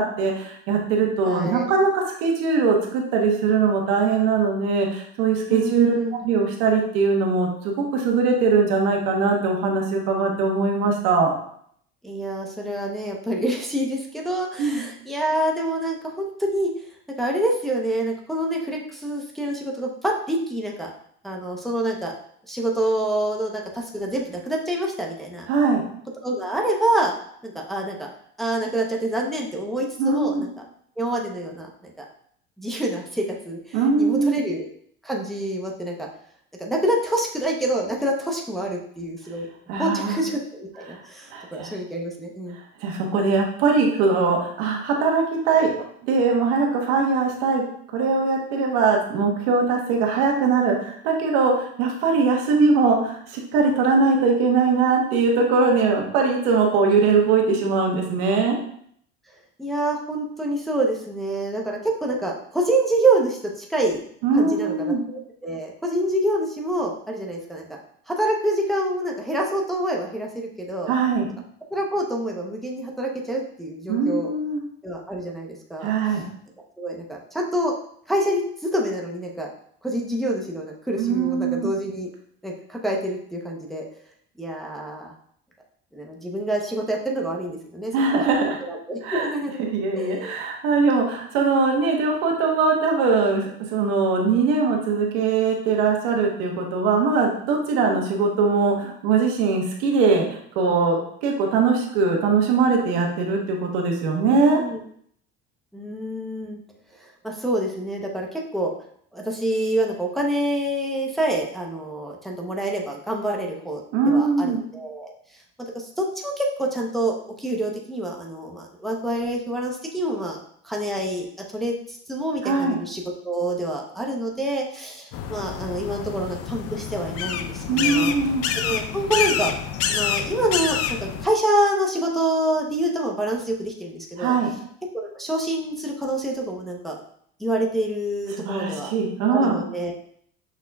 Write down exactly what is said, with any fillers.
ってやってると、なはい。かなかスケジュールを作ったりするのも大変なので、そういうスうケジュールーん。管理をしたりっていうのもすごく優れてるんじゃないかなってお話伺って思いました。いや、それはね、やっぱり嬉しいですけど、うん。いや、でもなんかほんとに、なんかあれですよね、なんかこのね、フレックス系の仕事がバッて一気になんか、あの、そのなんか、仕事のなんかタスクが全部なくなっちゃいましたみたいなはい。ことがあれば、なんか、ああ、なんか、ああ、なくなっちゃって残念って思いつうーつも、なんん。か、今までのような、なんか、自由な生活うーに戻れん。る感じもあって、なんかなんかなくなって欲しくないけど、なくなって欲しくもあるっていう、すごい膠着状あ態みたいなところは正直ありますね。うん。じゃ、そこでやっぱりその、あ、働きたい、で、もう早くファイヤーしたい、これをやってれば目標達成が早くなる。だけど、やっぱり休みもしっかり取らないといけないなっていうところで、やっぱりいつもこう揺れ動いてしまうんですね。いや、ほんとにそうですね。だから結構なんか、個人事業主と近いうん。感じなのかなと思ってて、個人事業主もあるじゃないですか、なんか、働く時間をなんか減らそうと思えば減らせるけど、はい。なんか働こうと思えば無限に働けちゃうっていう状うー況ん。ではあるじゃないですか。はい。なんかすごいなんか、ちゃんと会社に勤めなのになんか、個人事業主のなんか苦うーしみもなんか同ん。時になんか抱えてるっていう感じで、いや、なんかなんか自分が仕事やってるのが悪いんですけどね、そこは本当なんで。いえいえ。あ、でも、そのね、両方とも多分そのにねんも続けてらっしゃるっていうことは、まあ、どちらの仕事もご自身好きで、こう結構楽しく楽しまれてやってるっていうことですよね。うん。うーん。ま、そうですね。だから結構、私はなんかお金さえ、あの、ちゃんともらえれば頑張れる方うーではあるので、ん。ま、だから、どっちも結構ちゃんとお給料的には、あの、ま、ワークライフバランス的にも、ま、兼ね合いが取れつつもみたいな感はい。じの仕事ではあるので、まあ、あの、今のところなんかパンクしてはいないんですうーね。ん。でね、今後なんか、まあ、今のなんか会社の仕事で言うと、ま、バランスよくできてるんですけど、はい。結構なんか昇進する可能性とかもなんか言われているところ素晴らではしい。あるのああ。で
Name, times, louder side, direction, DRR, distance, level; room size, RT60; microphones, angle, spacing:
voice 1, 0.0-5.9 6.2-11.3 14.6-14.8 25.5-25.8 30.0-30.4 33.7-34.4 39.7-40.2 40.9-41.0 41.3-41.7 42.8-45.7 46.0-47.6 47.9-58.6 64.2-65.0 70.9-71.3 73.9-74.6 75.8-76.2 81.0-81.7 87.9-88.6 89.0-89.3 89.7-104.6 113.9-114.6 122.4-122.8 127.7-128.5 134.2-134.5 138.4-139.6, right 4 dB, 80° right, 0 dB, 1.2 m, -21 dB
voice 2, 1.3-1.7 5.5-6.2 12.0-16.7 17.2-20.9 21.2-22.1 22.5-25.5 26.2-27.1 27.4-28.1 28.4-30.5 31.0-32.1 32.6-34.7 35.0-36.1 36.6-39.5 39.8-42.6 59.6-64.0 64.3-67.6 68.1-70.9 71.7-74.3 74.8-76.2 76.8-77.7 78.1-79.5 79.8-82.1 82.4-83.8 84.4-85.1 85.9-88.2 88.7-89.6 89.9-90.4 97.7-98.1 104.3-104.8 105.7-106.6 107.0-108.7 109.1-115.1 115.7-120.4 120.6-121.3 121.5-128.1 128.6-129.5 129.9-134.4 134.9-137.0 137.4-138.9 139.3-139.9, right 1 dB, ahead, -1 dB, 0.7 m, -26 dB
sound 1, 125.1-131.3, left 9 dB, 55° left, 0.5 m, -27 dB
6.2 x 3.6 x 2.3 m, 0.64 s
supercardioid pair, 110°, 30 cm